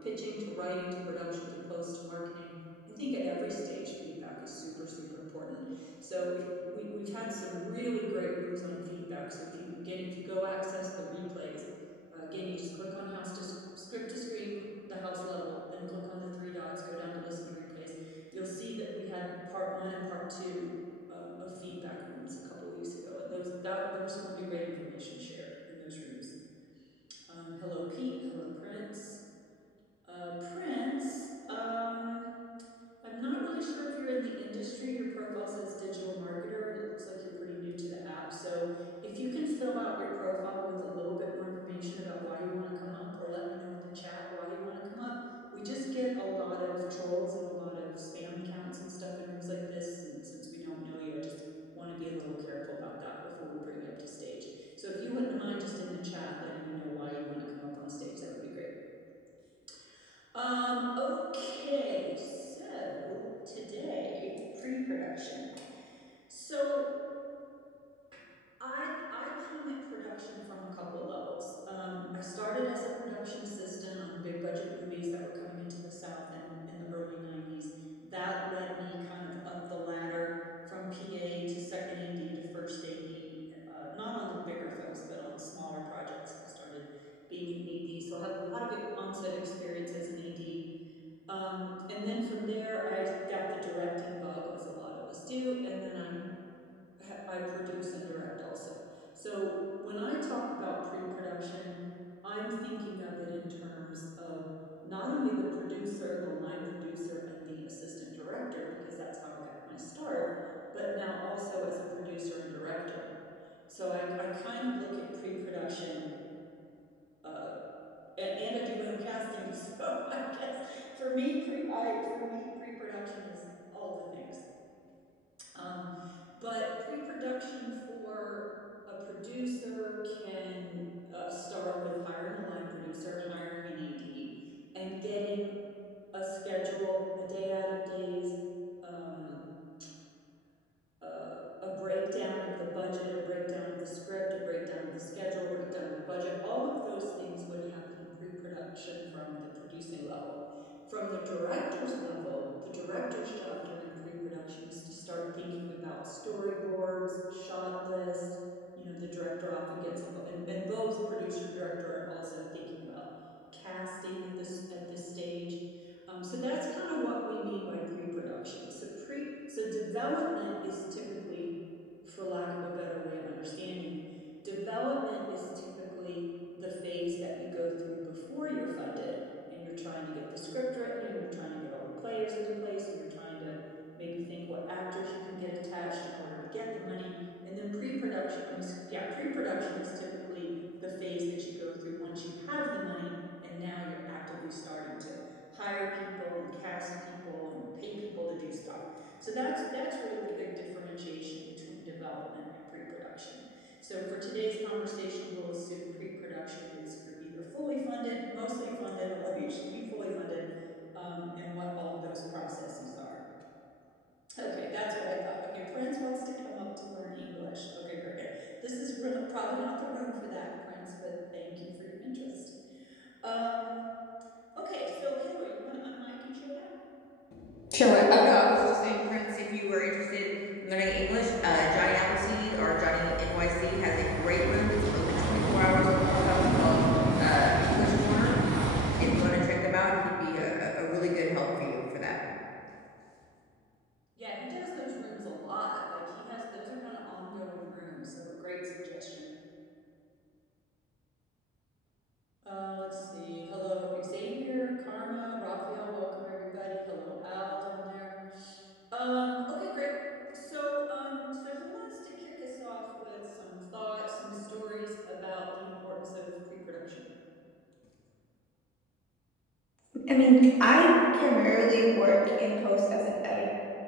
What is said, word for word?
pitching to writing to production to post to marketing. I think at every stage feedback is super, super important. So we, we've had some really great rooms on feedback. So if you, again, if you go access the replays, uh, again, you just click on house to script to screen, the house level, then click on the three dots, go down to listen to replays. You'll see that we had part one and part two uh, of feedback rooms a couple of weeks ago. And those, that, there was some really great information shared in those rooms. Um, hello Pete, hello Prince. Uh, Prince, um, I'm not really sure if you're in the industry. Your profile says digital marketer. It looks like you're pretty new to the app. So if you can fill out your profile with a little bit more information about why you want to come up, or let me know in the chat why you want to come up. We just get a lot of trolls and a lot of spam accounts and stuff in rooms like this, and since we don't know you, I just want to be a little careful about that before we bring you up to stage. So if you wouldn't mind just in the chat letting me know why you want to come up on stage, that would be great. Um, okay, so today, pre-production. So I, I come at production from a couple levels. Um, I started as a production assistant on big budget movies that were coming into the South in, in the early nineties. That led me kind of up the ladder from P A to second A D to first A D, uh, not on the bigger films, but on the smaller projects. I started being an A D, so I have a lot of on-set experience as an A D. Um, and then from there, I got the directing bug, as a lot of us do, and then I, I produce and direct also. So when I talk about pre-production, I'm thinking of it in terms of not only the producer, the line producer, and the assistant director, because that's how I got my start, but now also as a producer and director. So I, I kind of look at pre-production, uh, and, and I do my own casting, so I guess for me, pre, I, for me, pre-production is all the things. Um, but pre-production for a producer can uh, start with hiring a line producer, hiring an A D, and getting a schedule, a day out of days, um, uh, a breakdown of the budget, a breakdown of the script, a breakdown of the schedule, a breakdown of the budget. All of those things would happen in pre-production from the producing level. From the director's level, the director's job during pre-production is to start thinking about storyboards, shot list. You know, the director often gets involved, and, and both producer and director are also thinking about casting at this at this stage. Um, so that's kind of what we mean by pre-production. So pre, so development is typically, for lack of a better way of understanding, development is typically the phase that you go through before you're funded. You're trying to get the script written, and you're trying to get all the players into place, and you're trying to maybe think what actors you can get attached in order to get the money. And then pre-production, yeah, pre-production is typically the phase that you go through once you have the money, and now you're actively starting to hire people and cast people and pay people to do stuff. So that's that's really the big differentiation between development and pre-production. So for today's conversation, we'll assume pre-production is for either fully funded, mostly funded, or usually fully funded, um, and what all of those processes are. Okay, that's what I thought. Okay, Prince wants to come up to learn English. Okay, great. This is probably not the room for that, Prince, but thank you for your interest. Um, okay, so Hillary, you want to unmic and share that? Sure. Oh, no, I was just saying, Prince, if you were interested in learning English, uh, Johnny Appleseed or Johnny N Y C has a great room. It's open twenty-four hours a month called uh, English Corner. If you want to check them out, it would be a, a really good help for you for that. Yeah, he does those rooms a lot. Like he has, those are kind of ongoing rooms, so a great suggestion. Uh, let's see. Hello, Xavier, Karma, Raphael, welcome everybody. Hello, Al down there. Um, okay, great. So, um, so who wants to kick us off with some thoughts, some stories about the importance of pre-production? I mean, I primarily work in post as an editor.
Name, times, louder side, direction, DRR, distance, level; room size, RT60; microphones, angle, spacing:
voice 1, 0.0-2.5 2.9-11.6 12.1-14.6 14.9-20.7 21.1-26.3 27.3-29.2 30.1-32.3 33.0-45.1 45.5-51.3 51.7-58.7 59.7-66.8 68.1-68.2 68.6-80.3 80.7-90.9 91.3-96.1 97.0-99.5 99.8-101.7 102.2-104.4 104.8-110.3 110.7-113.1 113.7-116.1 117.2-117.5 118.2-123.4 123.7-124.4 125.5-128.4 128.9-135.5 136.1-138.3 138.8-139.4 139.8-139.9 141.0-158.3 158.7-163.0 163.5-171.5 172.0-176.3 176.5-179.2 179.5-183.5 184.0-187.1 187.4-190.5 190.8-193.1 193.4-210.7 210.9-213.2 214.3-222.4 222.7-223.8 224.5-226.7 244.2-249.3 252.4-259.9 260.3-267.1, equal, 25° right, -6 dB, 1.2 m, -39 dB
voice 2, 227.3-230.3 230.6-236.8 237.2-238.4 239.0-242.2, left 2 dB, 55° left, -2 dB, 0.5 m, -28 dB
sound 1, 230.8-239.2, right 2 dB, 75° right, 0.6 m, -30 dB
voice 3, 270.1-273.5, right 1 dB, 5° left, -7 dB, 0.7 m, -23 dB
6.0 x 2.1 x 2.4 m, 2.5 s
cardioid pair, 90°, 20 cm